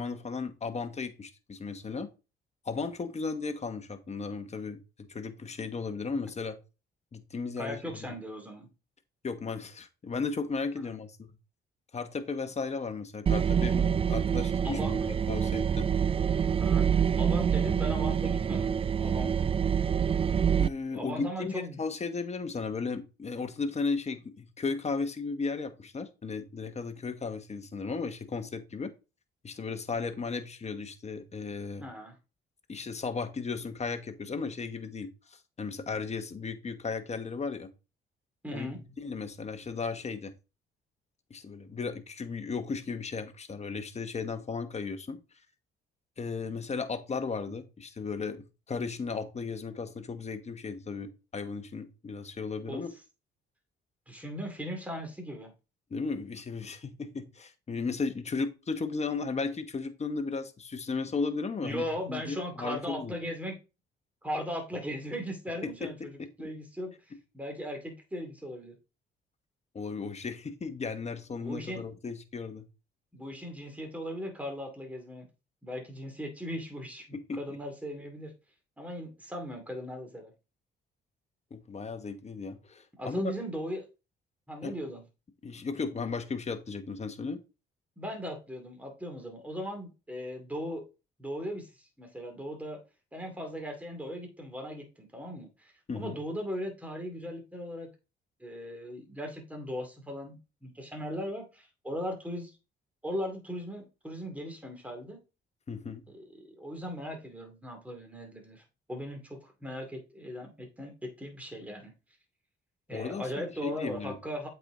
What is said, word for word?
falan Abant'a gitmiştik biz mesela. Abant çok güzel diye kalmış aklımda. Ama tabii çocukluk şey de olabilir ama mesela gittiğimiz Kayak yok yerler... sende o zaman. Yok maalesef. Ben de çok merak ediyorum aslında. Kartepe vesaire var mesela. Kartepe arkadaş gitmişti. Ama tavsiye etti. Evet. Abant dedim, ben Abant'a gitmedim. Abant. Ee, o Abant ama gittiğim yeri çok tavsiye edebilirim sana. Böyle e, ortada bir tane şey köy kahvesi gibi bir yer yapmışlar. Hani direkt adı köy kahvesiydi sanırım ama işte konsept gibi. İşte böyle salep malep pişiriyordu işte. E, ha. işte sabah gidiyorsun kayak yapıyorsun ama şey gibi değil. Yani mesela Erciyes büyük büyük kayak yerleri var ya. Hı Onun hı. gibi değildi mesela işte daha şeydi. İşte böyle bir küçük bir yokuş gibi bir şey yapmışlar. Öyle işte şeyden falan kayıyorsun. Ee, mesela atlar vardı. İşte böyle kar içinde atla gezmek aslında çok zevkli bir şeydi tabii. Hayvan için biraz şey olabilir ama Of. Düşündüm, film sahnesi gibi. değil mi? Bir şey bir şey. Mesela çocuklukta çok güzel anlar. Belki çocukluğunda biraz süslemesi olabilir ama Yo, ben şu an karda harika atla oldu. gezmek karda atla gezmek isterdim. Şu an çocuklukla ilgisi yok. Belki erkeklikle ilgisi olabilir. Olabilir o şey genler Bu sonuna kadar işin ortaya çıkıyordu. bu işin cinsiyeti olabilir, karla atla gezmenin. Belki cinsiyetçi bir iş bu iş. Kadınlar sevmeyebilir. Ama in- sanmıyorum, kadınlar da sever. Bayağı zevkliydi ya. Ama Asıl bizim doğuya... Ha, ne diyordun? yok yok ben başka bir şey atlayacaktım sen söyle. Ben de atlıyordum. Atlıyorum o zaman. O zaman e, doğu doğuya biz mesela doğuda ben en fazla gerçi en doğuya gittim. Van'a gittim, tamam mı? Hı Ama hı. doğuda böyle tarihi güzellikler olarak e, gerçekten doğası falan muhteşem yerler var. Oralar turizm oralarda turizmi turizm gelişmemiş halde. Hı hı. E, o yüzden merak ediyorum ne yapılabilir, ne edilebilir. O benim çok merak et, eden, etten- ettiğim bir şey yani. E, Orada aslında acayip şey doğalar var. diyebilirim. Hakka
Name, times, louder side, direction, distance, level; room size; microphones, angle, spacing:
voice 1, 0.0-2.1 2.6-6.6 7.1-8.1 9.2-11.3 11.9-15.9 20.6-28.9 29.4-31.9 32.7-37.7 38.5-40.3 41.3-45.2 46.2-52.9 55.9-63.1 65.6-65.9 66.2-66.5 69.7-72.7 77.1-77.6 81.5-83.3 84.6-84.8 85.4-87.4 95.9-96.2 105.7-106.0 112.9-114.2, left 4 dB, 35° left, 1.2 m, -35 dB
voice 2, 7.6-8.7 10.8-10.9 14.6-14.9 16.6-18.7 19.0-19.4 20.9-21.8 31.8-32.2 38.4-38.8 52.7-52.8 54.1-55.5 61.6-63.6 64.2-66.1 66.4-66.9 67.3-68.8 71.4-71.8 73.1-75.3 75.6-77.1 77.3-78.3 78.8-80.3 83.0-83.9 84.5-85.0 88.0-90.8 91.2-92.8 93.1-97.9 98.4-102.5 103.0-105.2 106.1-108.6 108.9-111.9 112.9-114.5, equal, 5° right, 2.4 m, -38 dB
sound 1, 13.3-20.7, right 7 dB, 30° right, 0.3 m, -26 dB
7.9 x 4.6 x 3.8 m
cardioid pair, 90°, 20 cm